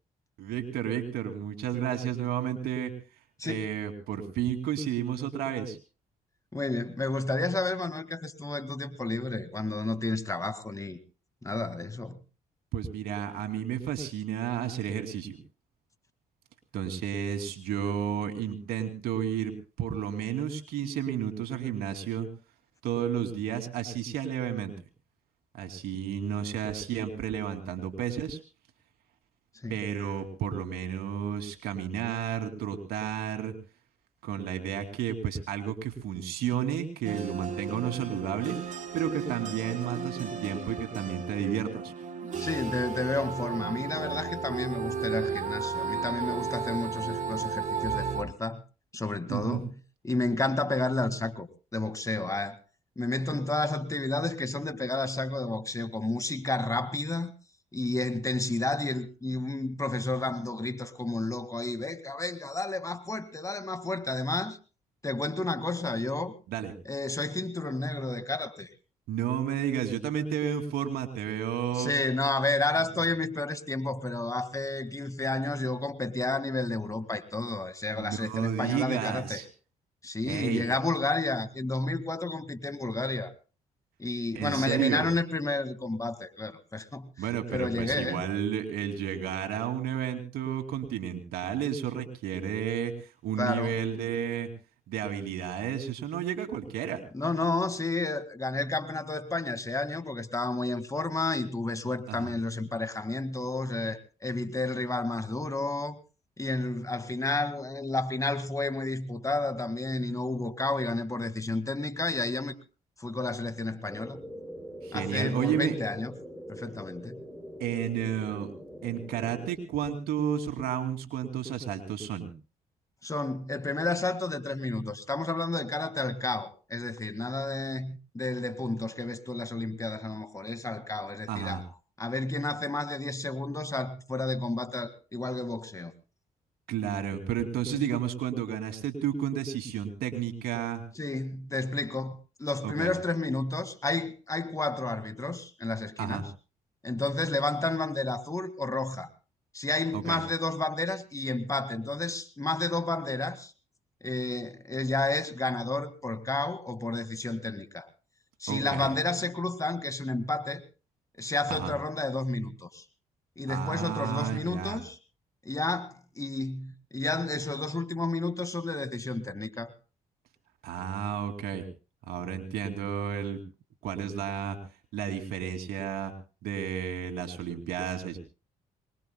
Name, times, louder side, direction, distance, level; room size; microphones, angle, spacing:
voice 1, 0.4-2.9 3.4-5.8 12.7-15.4 16.7-19.5 19.8-22.3 22.8-24.7 25.5-28.4 29.7-33.5 34.2-38.6 38.9-41.9 45.1-45.2 49.3-49.6 66.5-66.7 69.1-71.9 78.0-79.5 80.2-80.7 84.3-85.1 87.2-94.5 94.9-97.0 102.1-102.3 114.8-115.7 117.6-118.5 118.8-122.3 131.3-131.6 136.7-140.8 142.6-142.9 146.0-146.2 149.9-150.2 158.5-158.9 161.5-161.7 163.5-164.8 170.6-171.6 172.1-173.4 173.8-174.6 174.9-176.1 176.4-178.2, right 9 dB, 85° right, 2.7 m, -32 dB
voice 2, 3.4-3.7 6.5-11.0 11.4-12.2 29.6-29.7 42.4-48.6 48.9-49.7 50.0-52.6 53.0-57.3 57.7-64.6 65.0-66.3 66.9-68.7 71.7-79.4 80.0-83.3 84.0-87.1 87.5-88.3 93.4-93.8 97.1-106.0 106.4-112.5 113.0-114.2 114.9-116.1 116.5-117.2 123.0-131.6 132.0-135.9 137.7-137.9 141.0-146.3 146.8-149.1 149.5-153.5 154.0-157.9 158.4-160.6 161.2-162.9 163.4-165.0 165.5-169.7, left 2 dB, 20° left, 1.9 m, -31 dB
sound 1, 37.0-48.2, right 6 dB, 55° right, 3.7 m, -34 dB
sound 2, 113.9-119.6, equal, ahead, 5.4 m, -43 dB
24.0 x 21.0 x 2.2 m
supercardioid pair, 70°, 15 cm